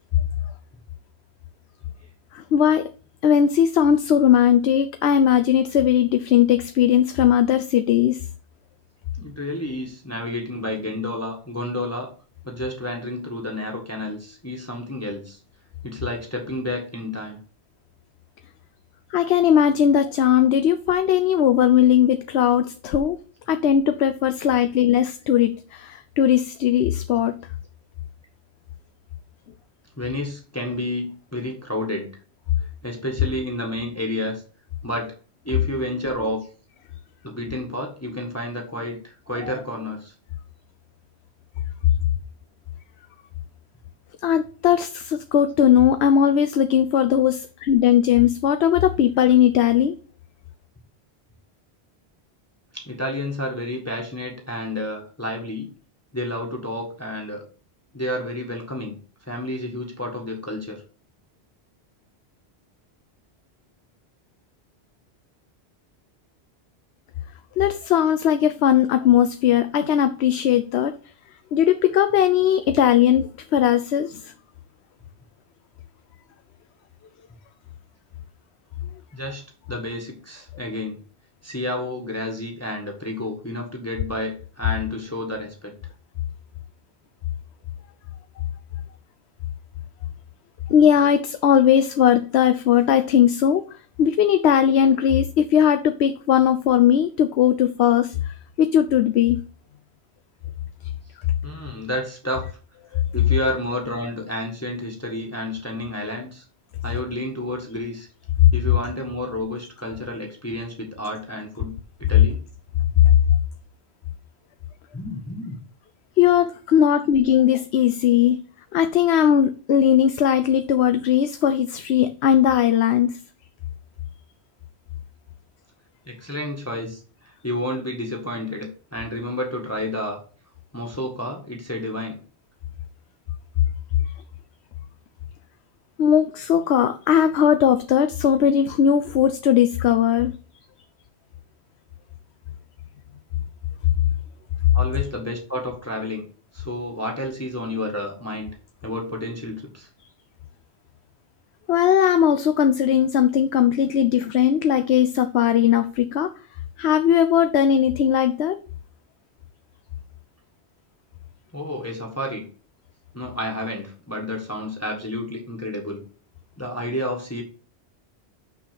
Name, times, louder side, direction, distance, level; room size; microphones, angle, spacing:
voice 1, 2.3-2.9 3.2-8.2 19.1-23.2 23.5-27.4 39.4-39.5 44.2-49.9 67.6-71.0 71.5-74.3 90.7-93.7 94.0-99.4 102.9-103.0 116.2-118.4 118.7-123.2 136.0-140.3 151.7-156.3 156.8-158.6, left 9 dB, 80° left, 0.9 m, -18 dB
voice 2, 9.2-12.1 12.4-15.4 15.8-17.4 30.0-32.1 32.8-34.4 34.8-35.1 35.4-36.5 37.2-40.1 52.7-55.7 56.1-57.4 57.9-59.0 59.3-60.8 79.1-79.4 79.7-81.0 81.4-85.7 101.4-102.4 103.1-106.4 106.8-108.1 108.5-111.7 112.0-112.4 114.9-115.6 126.1-130.2 130.7-132.2 144.7-146.3 146.5-148.5 148.8-149.9 161.5-162.5 163.1-166.0 166.6-167.4, left 1 dB, 15° left, 1.4 m, -30 dB
6.3 x 5.7 x 5.7 m
omnidirectional pair, 1.1 m